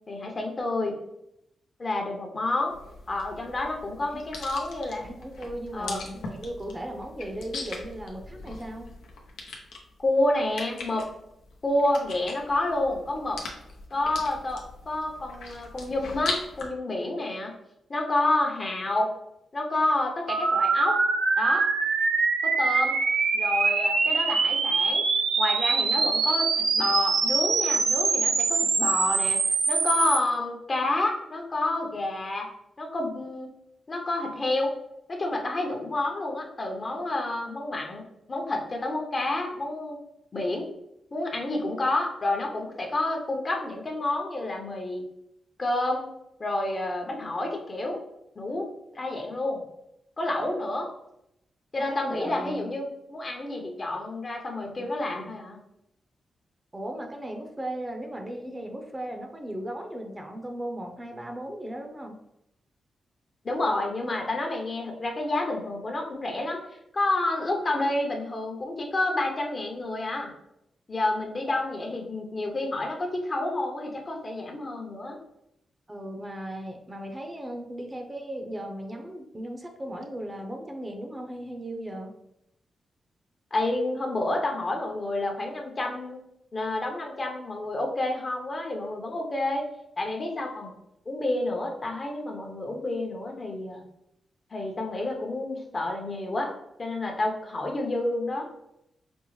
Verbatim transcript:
Thì hải sản tươi là được một món. Ờ, trong đó nó cũng có mấy cái món như là hải sản tươi, nhưng mà ờ. như cụ thể là món gì đi, ví dụ như là mực hấp hay sao? Cua nè, mực, cua, ghẹ nó có luôn, có mực, có có, có con con nhum á, con nhum biển nè, nó có hào, nó có tất cả các loại ốc đó, có tôm, rồi cái đó là hải sản. Ngoài ra thì nó vẫn có thịt bò nướng nha, nướng thì nó sẽ có thịt bò nè, nó có um, cá, nó có gà, nó có nó có thịt heo. Nói chung là tao thấy đủ món luôn á, từ món uh, món mặn, món thịt cho tới món cá, món biển, muốn ăn gì cũng có. Rồi nó cũng sẽ có cung cấp những cái món như là mì, cơm, rồi uh, bánh hỏi cái kiểu, đủ đa dạng luôn, có lẩu nữa. Cho nên tao nghĩ là ví dụ như muốn ăn gì thì chọn ra xong rồi kêu nó làm thôi hả? Ủa mà cái này buffet là nếu mà đi theo buffet là nó có nhiều gói thì mình chọn combo một, hai, ba, bốn gì đó đúng không? Đúng rồi, nhưng mà tao nói mày nghe, thật ra cái giá bình thường của nó cũng rẻ lắm. Có lúc tao đi bình thường cũng chỉ có ba trăm ngàn người à. Giờ mình đi đông vậy thì nhiều khi hỏi nó có chiết khấu không thì chắc có sẽ giảm hơn nữa. Ừ mà mà mày thấy đi theo cái giờ mày nhắm ngân sách của mỗi người là bốn trăm ngàn đúng không, hay hay nhiêu giờ? Ê, hôm bữa tao hỏi mọi người là khoảng năm trăm, đóng năm trăm, mọi người ok không á thì mọi người vẫn ok. Tại mày biết sao, còn uống bia nữa, tao thấy nếu mà mọi người uống bia nữa thì thì tao nghĩ là cũng sợ là nhiều á, cho nên là tao hỏi dư dư luôn đó.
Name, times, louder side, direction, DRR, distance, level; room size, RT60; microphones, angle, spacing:
voice 1, 0.1-1.0 1.8-2.7 3.1-5.1 5.7-6.0 10.0-11.1 11.6-13.4 13.9-17.5 17.9-19.1 19.5-21.0 21.4-21.7 22.4-23.0 23.3-25.0 25.4-29.4 29.7-32.5 32.8-33.5 33.9-34.8 35.1-40.0 40.3-40.7 41.1-45.0 45.6-46.1 46.4-48.0 48.4-49.6 50.2-50.9 51.7-55.6 63.4-66.6 66.9-70.3 70.9-75.2 83.5-86.2 86.5-89.7 90.0-90.7 91.1-93.8 94.5-96.5 96.8-98.5, left 2 dB, 40° left, 1 dB, 0.8 m, -29 dB
sound 1, 2.7-16.7, left 3 dB, 90° left, 0.7 m, -40 dB
voice 2, 5.0-8.9 50.5-50.6 51.8-52.7 54.6-54.9 56.7-62.2 75.9-82.1, right 1 dB, 20° right, 3 dB, 0.6 m, -37 dB
sound 2, 20.3-30.2, right 4 dB, 80° right, 0.5 m, -24 dB
5.2 x 2.0 x 3.1 m, 0.81 s
cardioid pair, 70°, 0 cm